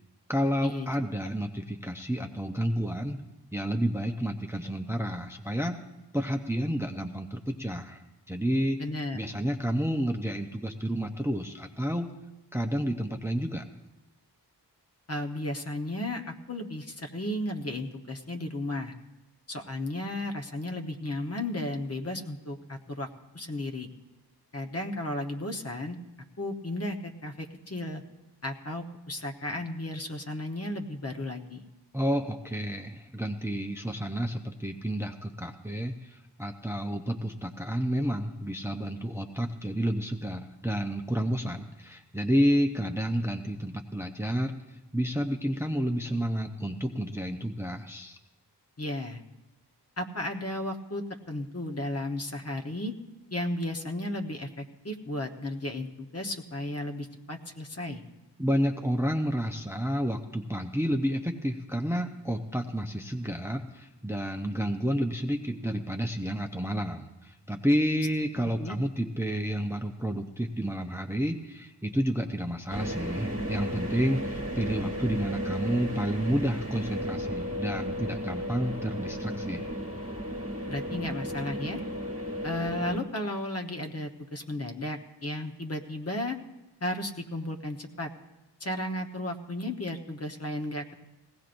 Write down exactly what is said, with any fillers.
Kalau ada notifikasi atau gangguan, ya lebih baik matikan sementara supaya perhatian nggak gampang terpecah. Jadi Bener. biasanya kamu ngerjain tugas di rumah terus atau kadang di tempat lain juga? Eee, biasanya aku lebih sering ngerjain tugasnya di rumah. Soalnya rasanya lebih nyaman dan bebas untuk atur waktuku sendiri. Kadang kalau lagi bosan, aku pindah ke kafe kecil atau perpustakaan biar suasananya lebih baru lagi. Oh, oke. Ganti suasana seperti pindah ke kafe atau perpustakaan memang bisa bantu otak jadi lebih segar dan kurang bosan. Jadi, kadang ganti tempat belajar bisa bikin kamu lebih semangat untuk ngerjain tugas. Ya, apa ada waktu tertentu dalam sehari yang biasanya lebih efektif buat ngerjain tugas supaya lebih cepat selesai? Banyak orang merasa waktu pagi lebih efektif karena otak masih segar dan gangguan lebih sedikit daripada siang atau malam. Tapi kalau Setuju. kamu tipe yang baru produktif di malam hari, itu juga tidak masalah sih. Yang penting pilih waktu di mana kamu paling mudah konsentrasi dan tidak gampang terdistraksi. Berarti nggak masalah ya? Eee, lalu kalau lagi ada tugas mendadak yang tiba-tiba harus dikumpulkan cepat, cara ngatur waktunya biar tugas lain nggak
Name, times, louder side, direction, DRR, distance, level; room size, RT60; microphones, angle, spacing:
voice 1, 0.3-3.2 3.5-5.8 6.1-8.8 9.1-12.1 12.5-13.6 31.9-48.2 58.4-79.7, equal, 5° right, 4 dB, 0.7 m, -30 dB
voice 2, 8.8-9.2 15.1-18.9 19.5-23.1 23.3-23.9 24.5-26.0 26.4-28.0 28.4-31.6 48.8-49.2 50.0-52.9 53.3-58.0 68.6-68.8 80.7-81.8 82.4-86.4 86.8-88.1 88.6-91.0, left 1 dB, 35° left, 3 dB, 1.1 m, -34 dB
sound 1, 72.7-83.0, equal, 30° right, 1.5 m, -34 dB
19.5 x 16.5 x 2.6 m, 1.0 s
wide cardioid pair, 50°, 41 cm